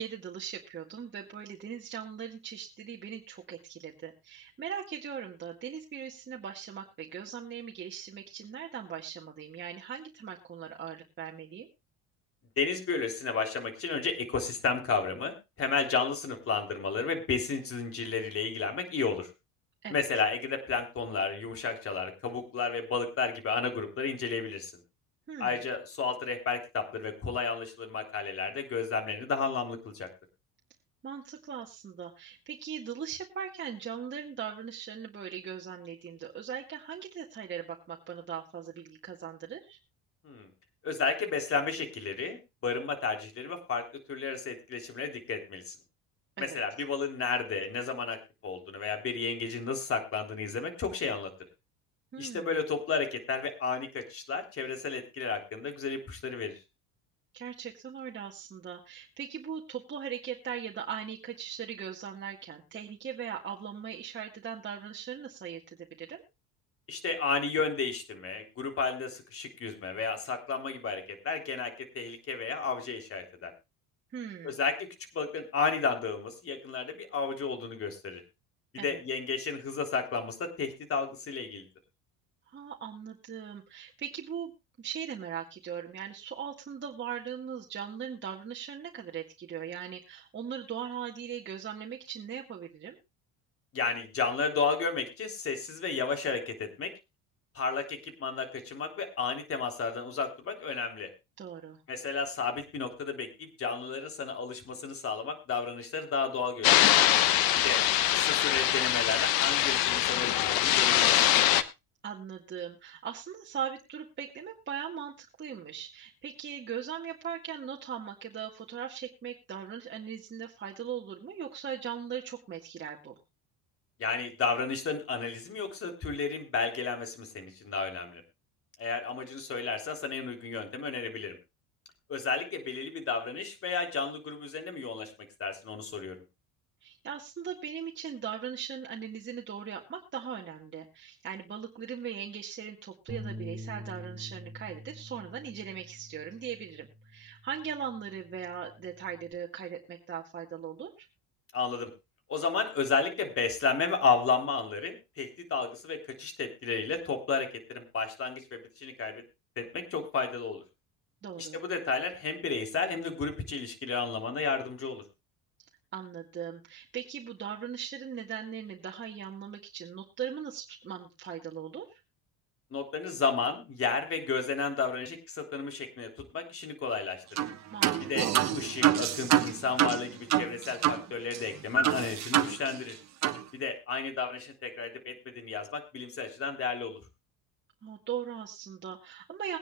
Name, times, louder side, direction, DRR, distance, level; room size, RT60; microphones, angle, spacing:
voice 1, 0.0-11.7 19.8-19.9 25.3-25.6 31.0-39.8 46.4-46.6 52.1-52.6 57.3-66.2 74.1-74.6 78.8-79.0 82.5-84.5 84.8-93.0 101.4-101.8 112.0-123.2 136.8-151.1 161.2-161.6 165.9-172.0 177.7-178.3 187.8-189.6, right 8 dB, 30° right, 0 dB, 1.9 m, -39 dB
voice 2, 12.6-19.3 19.9-24.7 25.4-30.1 40.2-40.5 40.8-45.7 46.4-51.3 52.2-56.6 66.9-73.5 74.4-74.9 75.1-78.2 78.7-81.7 93.7-96.9 97.5-101.1 101.9-107.0 107.5-107.8 108.1-111.3 124.0-128.2 128.8-131.4 132.1-135.1 135.4-136.2 151.5-151.9 152.3-159.2 159.6-160.6 161.4-165.0 172.7-177.4 178.0-178.3 178.5-183.0 183.5-187.0, left 5 dB, 40° left, 5 dB, 3.7 m, -32 dB
sound 1, 106.6-111.6, left 13 dB, 80° left, 1.2 m, -23 dB
sound 2, 143.1-149.3, equal, 10° right, 3.3 m, -46 dB
sound 3, 177.4-177.5 177.8-181.0 181.3-181.4 181.8-182.9 183.2-183.4, right 12 dB, 50° right, 1.3 m, -27 dB
22.0 x 9.9 x 2.4 m, 0.25 s
cardioid pair, 120°, 36 cm